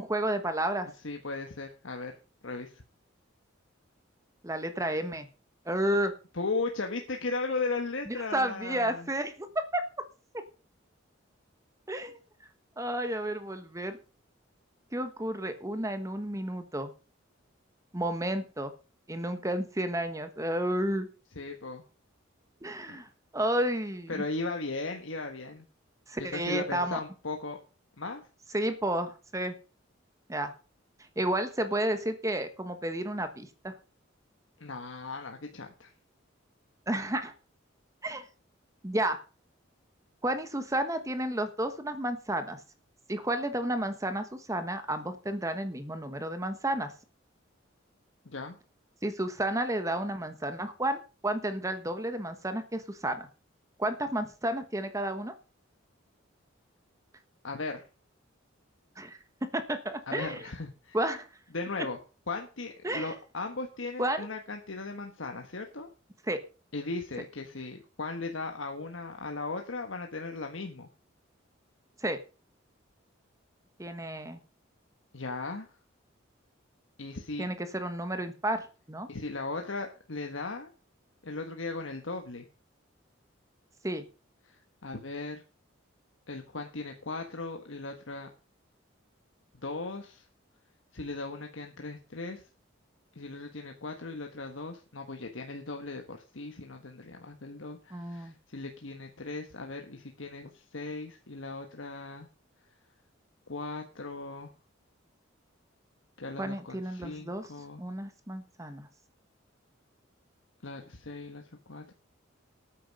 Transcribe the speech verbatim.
Un juego de palabras. Sí, puede ser. A ver, revisa. La letra M. Uh, pucha, ¿viste que era algo de las letras? Yo sabía, sí. Ay, a ver, volver. ¿Qué ocurre? Una en un minuto. Momento. Y nunca en cien años. Uh. Sí, po. Ay. Pero iba bien, iba bien. Sí, estamos un poco más. Sí, po, sí. Ya. Igual se puede decir que como pedir una pista. No, no, qué chanta. Ya. Juan y Susana tienen los dos unas manzanas. Si Juan le da una manzana a Susana, ambos tendrán el mismo número de manzanas. Ya. Si Susana le da una manzana a Juan, Juan tendrá el doble de manzanas que Susana. ¿Cuántas manzanas tiene cada uno? A ver. A ver. De nuevo. Juan los, ambos tienen Juan, una cantidad de manzanas, ¿cierto? Sí. Y dice sí. que si Juan le da a una a la otra, van a tener la misma. Sí. Tiene... Ya. Y si... Tiene que ser un número impar, ¿no? Y si la otra le da, el otro queda con el doble. Sí. A ver... El Juan tiene cuatro y la otra dos. Si le da una quedan tres, tres. Y si el otro tiene cuatro y la otra dos. No, pues ya tiene el doble de por sí, si no tendría más del doble. Ah. Si le tiene tres, a ver, y si tiene seis y la otra cuatro. ¿Cuáles tienen cinco, los dos? Unas manzanas. La seis y la otra cuatro.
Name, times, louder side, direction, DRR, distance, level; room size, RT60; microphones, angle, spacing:
voice 1, 0.0-0.9 4.4-5.3 5.6-6.1 8.1-9.8 11.9-12.2 12.8-14.0 14.9-16.9 17.9-18.7 19.1-21.1 22.6-23.1 23.3-24.2 26.1-27.0 28.5-29.5 30.3-30.5 31.2-33.7 36.9-37.3 38.0-38.3 38.8-39.2 40.2-42.6 43.1-46.9 49.0-53.3 53.8-55.3 59.0-59.2 59.5-60.4 60.9-61.3 62.8-63.1 64.0-64.3 66.3-66.4 72.0-72.2 73.8-74.4 77.4-79.1 83.8-84.0 97.9-98.3 106.4-107.5 107.8-108.9, right 1 dB, 15° right, 9 dB, 1.2 m, -31 dB
voice 2, 1.0-2.1 2.4-2.8 6.3-9.1 21.3-21.8 22.9-23.0 24.1-25.7 26.2-27.6 28.0-28.2 34.6-35.9 48.2-48.6 57.4-57.9 60.1-61.0 61.5-62.0 62.3-65.9 66.7-70.9 75.1-75.7 77.0-77.5 79.1-80.7 81.2-82.5 84.5-85.4 86.3-88.3 89.6-90.2 90.9-92.5 93.1-102.3 103.5-104.5 106.2-107.8 110.6-111.9, left 3 dB, 75° left, 4 dB, 1.4 m, -37 dB
13.0 x 9.1 x 5.3 m, 0.36 s
head